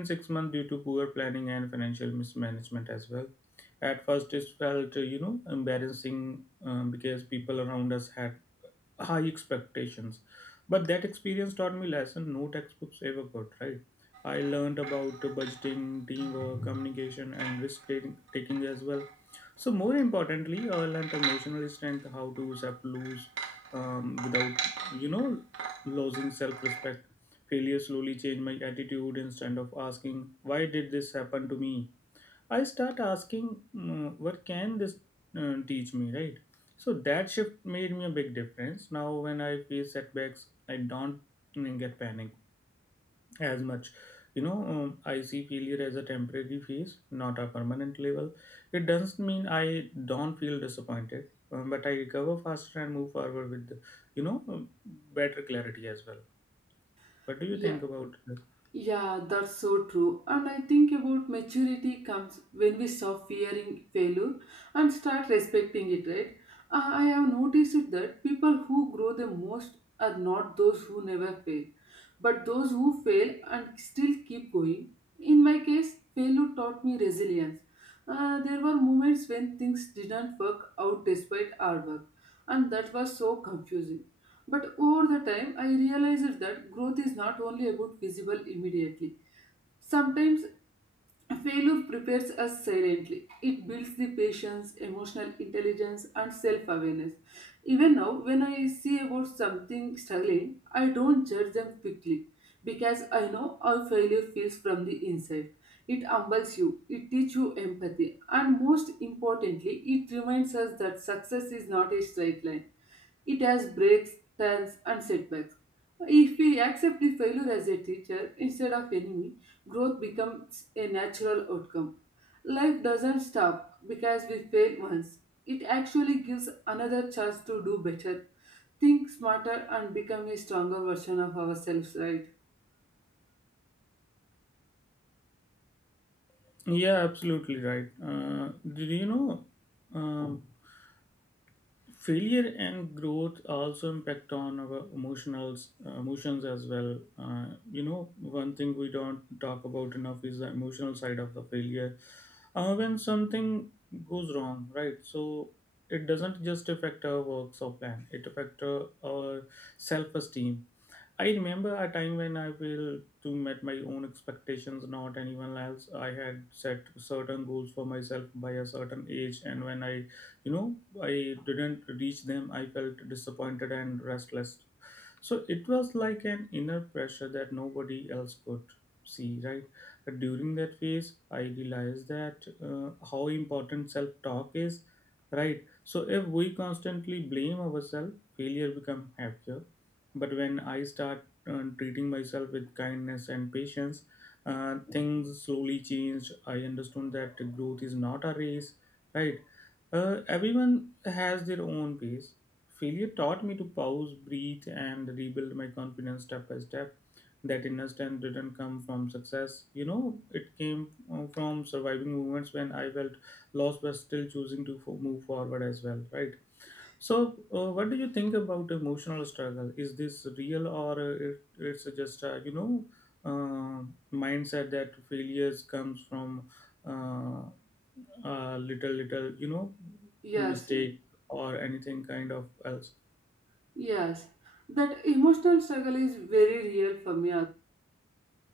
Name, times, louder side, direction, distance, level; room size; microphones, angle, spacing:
voice 1, 0.0-3.3 3.6-8.3 9.0-13.8 14.2-19.1 19.3-25.4 25.8-27.0 27.5-31.9 32.2-35.0 35.3-36.3 36.9-41.2 41.5-42.4 43.4-51.2 51.5-56.2 57.3-58.4 136.7-139.4 139.9-140.9 142.0-155.5 155.9-160.6 160.9-174.5 174.8-178.6 179.1-184.8 185.3-189.6 190.1-198.7 199.1-202.3 202.8-206.9 207.4-222.9 223.2-227.5 228.0-230.0 230.4-230.9 231.3-232.9, left 2 dB, 10° left, 0.3 m, -34 dB
sound 1, 14.1-19.9 20.2-20.3 20.5-22.0 22.4-26.9, right 7 dB, 65° right, 0.6 m, -39 dB
voice 2, 58.7-69.7 70.0-71.7 71.9-74.9 75.2-77.5 77.8-82.0 82.5-84.0 84.5-89.1 89.9-90.5 91.3-102.2 102.6-105.5 105.9-112.6 113.3-115.5 116.0-119.4 119.7-120.5 120.8-121.9 122.4-125.1 125.5-128.2 128.8-132.2 230.2-230.8 233.8-234.3 234.7-237.4, right 2 dB, 30° right, 0.7 m, -29 dB
5.6 x 2.1 x 4.3 m
head